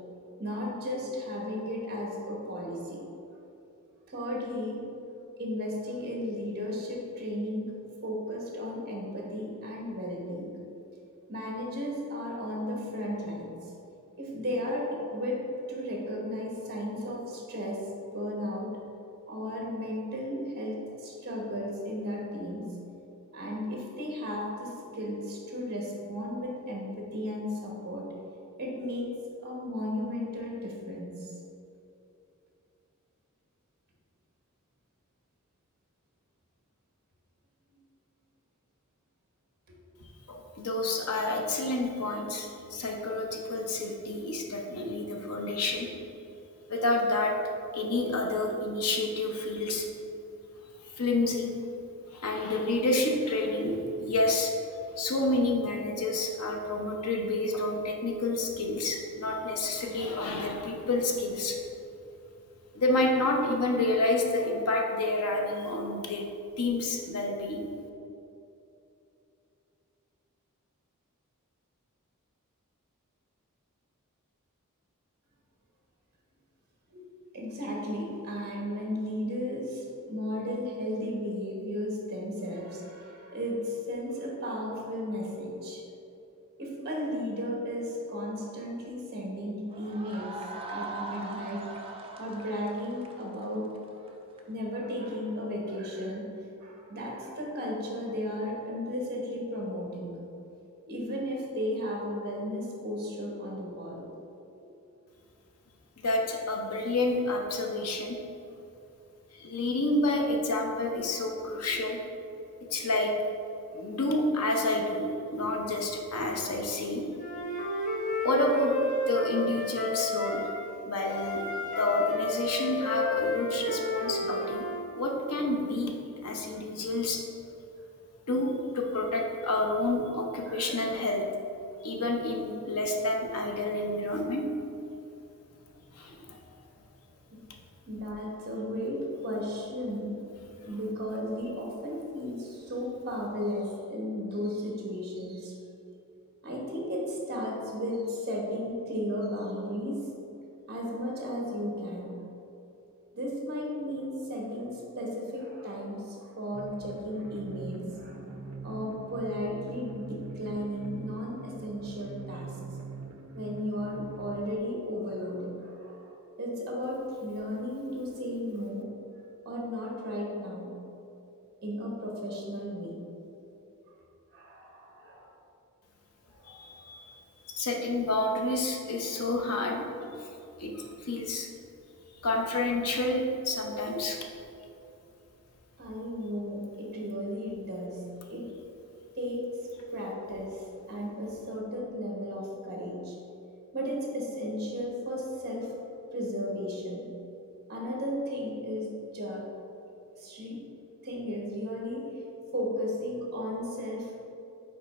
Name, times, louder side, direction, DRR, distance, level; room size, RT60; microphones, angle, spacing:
voice 1, 0.4-3.0 4.1-4.9 5.4-7.7 8.0-10.6 11.3-13.5 14.2-15.4 15.7-17.8 18.1-18.7 19.3-22.7 23.3-28.1 28.6-29.1 29.4-31.3 37.7-37.8 76.9-77.0 77.3-85.8 86.6-90.4 90.7-91.7 92.2-93.7 94.5-96.3 96.6-100.2 100.9-104.1 130.4-131.1 137.3-137.4 137.9-140.2 140.7-145.5 146.4-150.1 150.7-152.2 153.1-158.3 158.6-162.6 163.3-168.9 169.4-170.7 171.6-173.0 173.9-174.0 174.3-175.3 176.3-176.7 185.8-188.0 188.3-188.5 189.2-189.6 189.9-193.2 193.7-195.8 196.1-197.1 197.7-199.4 200.2-200.7 201.0-202.1 202.5-204.2, equal, 45° right, -1 dB, 1.2 m, -35 dB
voice 2, 40.0-45.9 46.7-47.3 47.7-49.9 50.8-51.5 52.1-54.5 55.0-61.6 62.7-66.3 66.6-67.7 106.0-108.2 109.3-112.0 112.7-113.1 113.7-117.0 118.2-118.8 119.1-120.5 120.8-124.7 124.9-127.2 128.3-131.2 131.8-134.5 135.9-136.4 176.5-180.3 180.6-181.5 182.2-184.2, left 2 dB, 85° left, 2 dB, 0.8 m, -29 dB
sound 1, 89.7-94.4, right 2 dB, 25° right, 0.5 m, -41 dB
Wind instrument woodwind instrument, 117.2-120.6 121.1-124.8, left 2 dB, 35° left, 1.0 m, -32 dB
sound 2, 156.5-164.6, right 4 dB, 75° right, 0.5 m, -43 dB
5.3 x 4.4 x 4.2 m, 2.8 s
head